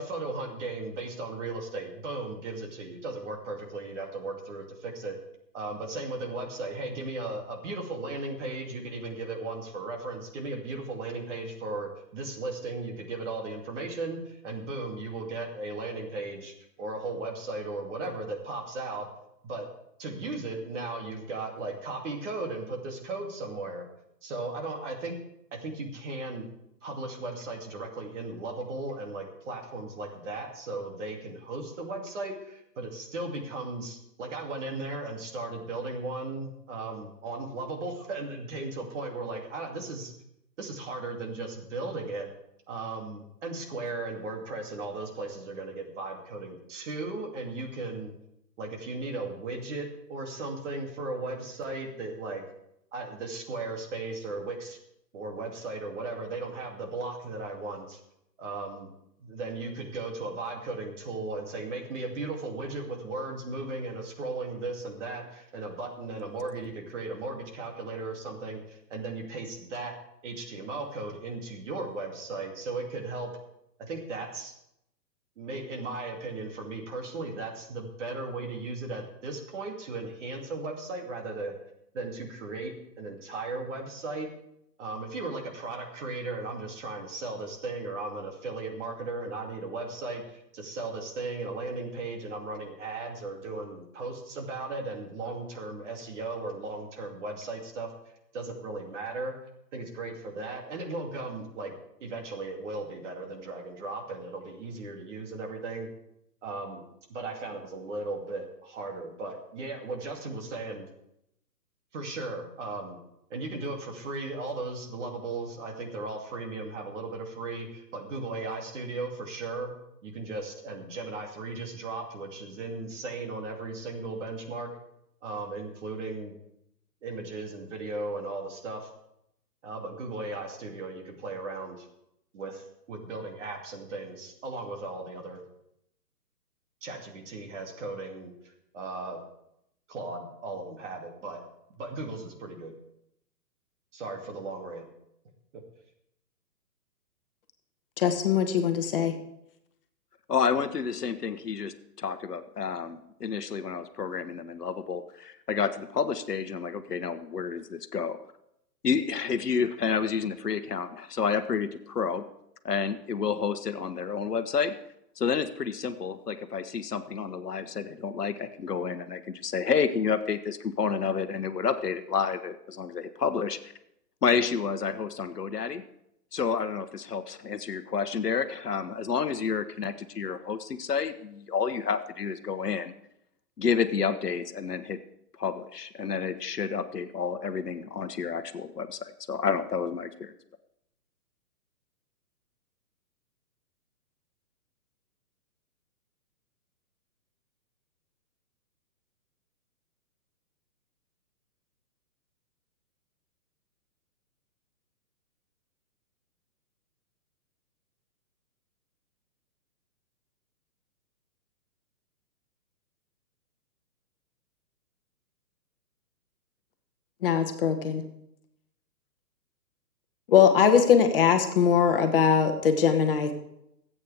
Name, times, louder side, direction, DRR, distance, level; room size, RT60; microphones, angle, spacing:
voice 1, 0.0-5.1 5.5-19.1 19.4-19.7 20.0-23.9 24.2-25.2 25.5-26.5 26.8-40.1 40.6-42.3 42.7-48.1 48.6-52.4 52.9-54.8 55.1-58.0 58.4-58.9 59.2-69.9 70.2-73.3 73.8-74.5 75.4-81.5 81.9-84.3 84.8-97.9 98.3-99.4 99.7-101.7 102.0-105.9 106.4-106.8 107.1-110.9 111.9-113.0 113.3-119.7 120.0-124.7 125.2-126.3 127.0-128.9 129.6-131.9 132.3-135.4 136.8-139.2 139.9-141.4 141.8-142.7 143.9-144.9 145.5-145.6, right 3 dB, 45° right, 3 dB, 2.7 m, -36 dB
voice 2, 148.0-149.1 217.2-218.0 220.3-223.3, left 7 dB, 35° left, 6 dB, 1.2 m, -21 dB
voice 3, 150.3-158.2 158.8-162.2 162.6-164.7 165.2-173.7 174.2-175.8 176.3-182.9 183.6-185.0 185.4-190.3, left 6 dB, 70° left, 11 dB, 1.1 m, -30 dB
25.5 x 8.7 x 3.5 m, 0.80 s
figure-of-eight pair, 135°, 49 cm